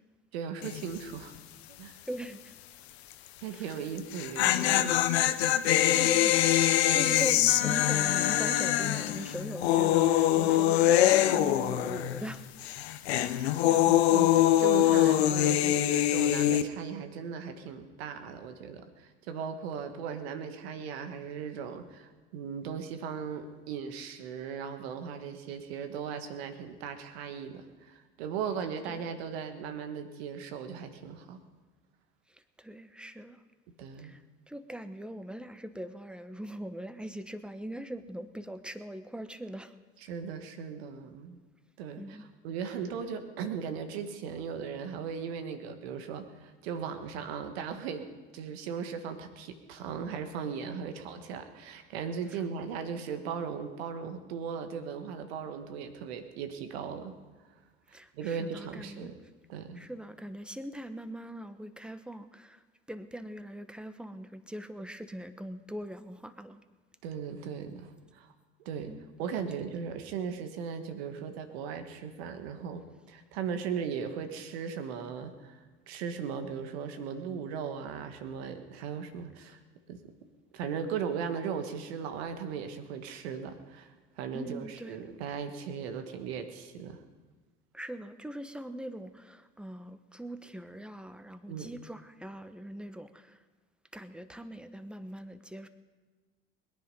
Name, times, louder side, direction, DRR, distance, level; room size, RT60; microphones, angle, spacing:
voice 1, 0.3-1.3 1.8-2.0 3.4-5.0 7.0-7.2 10.4-10.6 13.1-31.4 33.8-34.2 40.0-41.4 41.8-48.1 48.3-57.1 58.1-59.2 59.5-59.8 67.0-68.3 68.6-68.9 69.2-75.6 75.9-79.6 79.9-80.1 80.5-87.0 91.5-91.7, right 7 dB, 75° right, 8 dB, 1.5 m, -38 dB
sound 1, 0.6-1.0 1.2-1.3 4.0-12.3 12.6-16.6, left 12 dB, 80° left, 0.8 m, -24 dB
voice 2, 2.1-2.5 3.6-3.7 5.6-6.3 6.6-12.4 28.9-29.0 32.6-33.4 34.0-34.2 34.5-39.7 42.0-42.3 57.9-59.1 59.8-62.6 62.9-66.6 68.9-69.1 84.3-85.0 87.7-93.3 93.9-95.7, right 1 dB, 5° right, 10 dB, 1.3 m, -41 dB
21.5 x 10.5 x 5.5 m, 1.3 s
hypercardioid pair, 65°, 31 cm